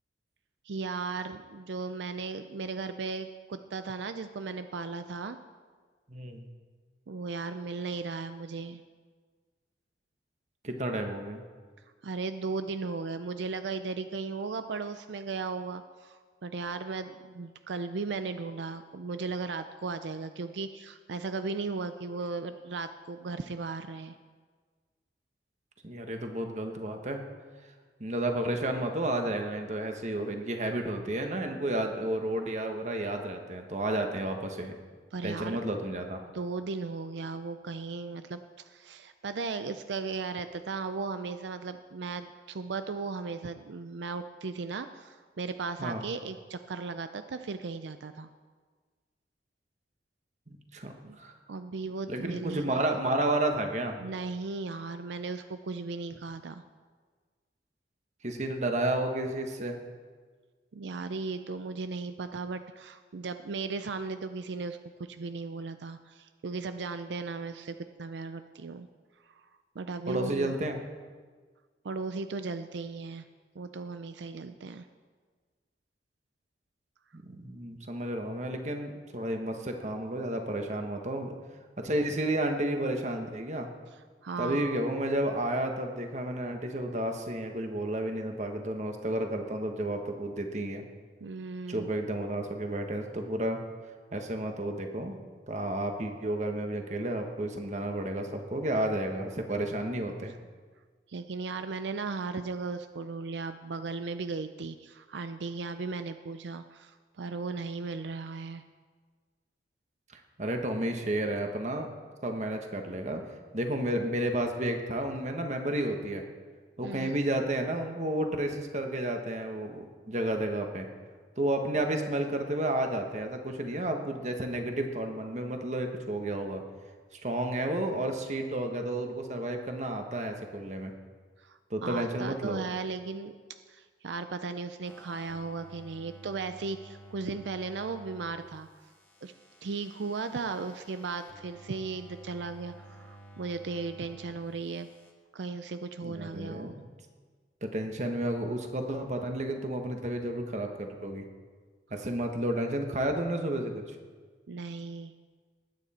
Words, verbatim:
यार, जो मैंने मेरे घर पे कुत्ता था ना जिसको मैंने पाला था, हम्म। वो यार मिल नहीं रहा है मुझे। कितना टाइम हो गया? अरे दो दिन हो गए, मुझे लगा इधर ही कहीं होगा, पड़ोस में गया होगा। बट यार मैं कल भी मैंने ढूंढा, मुझे लगा रात को आ जाएगा, क्योंकि ऐसा कभी नहीं हुआ कि वो रात को घर से बाहर रहे। यार ये तो बहुत गलत बात है। ज़्यादा परेशान मत हो, आ जाएगा। इन तो ऐसे ही हो, इनकी हैबिट होती है ना, इनको याद, वो रोड या वगैरह याद रहते हैं तो आ जाते हैं वापस से। पर टेंशन यार मत लो तुम ज़्यादा। दो दिन हो गया वो कहीं, मतलब पता है इसका क्या रहता था, वो हमेशा, मतलब मैं सुबह तो वो हमेशा, मैं उठती थी ना, मेरे पास हाँ। आके एक चक्कर लगाता था, फिर कहीं जाता था। अच्छा। अभी वो लेकिन मिल कुछ मारा मारा वारा था क्या? नहीं यार, मैंने उसको कुछ भी नहीं कहा था। किसी ने डराया हो किसी चीज से? यार ये तो मुझे नहीं पता, बट जब मेरे सामने तो किसी ने उसको कुछ भी नहीं बोला था, क्योंकि सब जानते हैं ना मैं उससे कितना प्यार करती हूँ। बट अभी वो, पड़ोसी जलते हैं? पड़ोसी तो जलते ही हैं, वो तो हमेशा ही जलते हैं। हम्म, समझ रहा हूँ मैं, लेकिन थोड़ा हिम्मत से काम लो, ज़्यादा परेशान मत हो। अच्छा, इसीलिए आंटी भी परेशान थी क्या? तभी हाँ। क्या वो, मैं जब आया तब देखा मैंने आंटी से उदास सी है, कुछ बोला भी नहीं था। बाकी तो नमस्ते वगैरह करता हूँ तब जवाब तो खुद देती ही है। चुप हम्म। एकदम उदास होके बैठे हैं, तो पूरा ऐसे मत हो। देखो, तो आ- आप ही हो घर में अभी अकेले, आपको ही समझाना पड़ेगा सबको कि आ जाएगा, ऐसे परेशान नहीं होते। लेकिन यार मैंने ना हर जगह उसको ढूंढ लिया, बगल में भी गई थी, आंटी के यहाँ भी मैंने पूछा, पर वो नहीं मिल रहा है। अरे टॉमी शेर है अपना, सब मैनेज कर लेगा। देखो, मेरे मेरे पास भी एक था, उनमें ना मेमोरी होती है। वो कहीं हम्म। भी जाते हैं ना, उनको वो ट्रेसेस करके जाते हैं वो जगह जगह पे। तो वो अपने आप ही स्मेल करते हुए आ जाते हैं। ऐसा कुछ नहीं है, आप कुछ जैसे नेगेटिव थॉट मन में मतलब कुछ हो गया होगा। स्ट्रांग है वो, और स्ट्रीट डॉग है तो उनको सरवाइव करना आता है ऐसे खुले में। तो तो टेंशन आता मत तो लो। है, लेकिन यार पता नहीं उसने खाया होगा कि नहीं। एक तो वैसे ही कुछ दिन पहले ना वो बीमार था, उस- ठीक हुआ था, उसके बाद फिर से ये इधर चला गया। मुझे तो यही टेंशन हो रही है, कहीं उसे कुछ हो ना गया अरे, हो। तो टेंशन में होगा उसका तो पता नहीं, लेकिन तुम अपनी तबीयत जरूर खराब कर लोगी। ऐसे मत लो टेंशन। खाया तुमने सुबह से कुछ? नहीं।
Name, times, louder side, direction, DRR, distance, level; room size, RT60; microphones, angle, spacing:
voice 1, 0.6-5.4 7.1-8.8 12.0-24.1 35.1-35.6 36.3-48.3 51.0-51.2 51.5-52.6 54.0-56.6 60.7-68.9 69.2-69.4 69.8-70.5 71.8-73.2 73.6-74.9 84.2-84.8 91.2-91.9 101.1-108.6 116.8-117.1 131.4-138.7 139.2-139.3 139.6-144.9 145.3-146.8 154.5-155.1, right 4 dB, 85° right, 10 dB, 0.5 m, -36 dB
voice 2, 6.1-6.4 10.6-11.4 25.8-27.2 28.0-34.7 35.2-36.2 45.8-46.0 50.5-51.3 52.1-54.0 58.2-59.8 70.1-70.8 77.1-81.4 81.8-83.7 84.4-90.8 91.7-93.6 94.1-95.2 95.5-100.3 110.1-111.9 112.2-113.2 113.5-116.2 116.8-120.9 121.4-126.6 127.1-130.9 131.7-132.6 146.0-146.9 147.6-151.2 151.9-154.0, right 1 dB, 40° right, 4 dB, 1.3 m, -31 dB
sound 1, 134.8-138.3 138.7-144.3 144.6-145.1, right 1 dB, 10° left, 1.4 m, -53 dB
19.5 x 9.2 x 4.3 m, 1.5 s
head